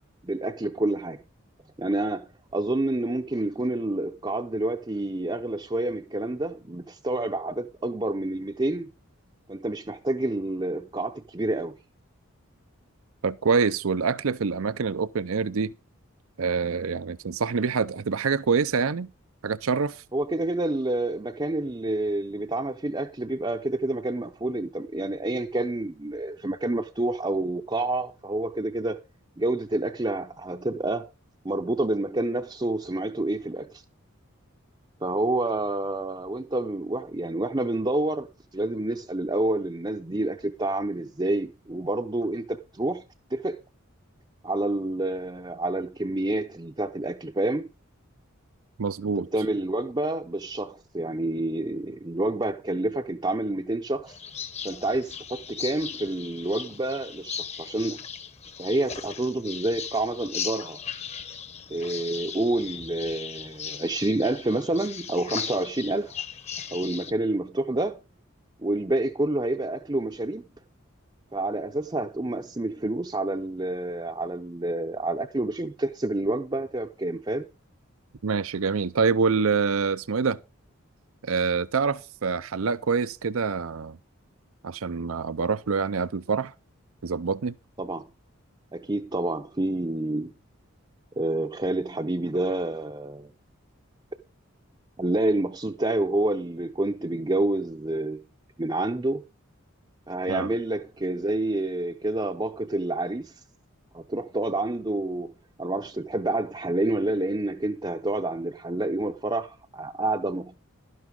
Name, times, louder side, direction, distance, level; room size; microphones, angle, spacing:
voice 1, 0.2-1.2 1.8-8.9 9.5-11.8 20.1-29.0 29.4-31.1 31.4-33.8 35.0-43.0 43.3-43.6 44.4-47.7 49.1-54.2 54.6-58.0 58.6-60.8 61.7-66.2 66.7-68.0 68.6-70.4 71.3-77.5 87.8-88.1 88.7-90.3 91.2-93.3 95.0-98.2 98.6-99.2 100.1-103.4 103.9-105.3 105.6-110.6, right 2 dB, 20° right, 0.6 m, -28 dB
voice 2, 13.2-15.7 16.4-19.1 19.4-20.0 48.8-49.3 78.2-80.4 81.2-84.0 84.6-86.5 87.0-87.5 100.3-100.5, right 5 dB, 75° right, 0.6 m, -26 dB
sound 1, 54.1-67.1, left 7 dB, 30° left, 1.0 m, -38 dB
12.0 x 11.0 x 3.8 m
head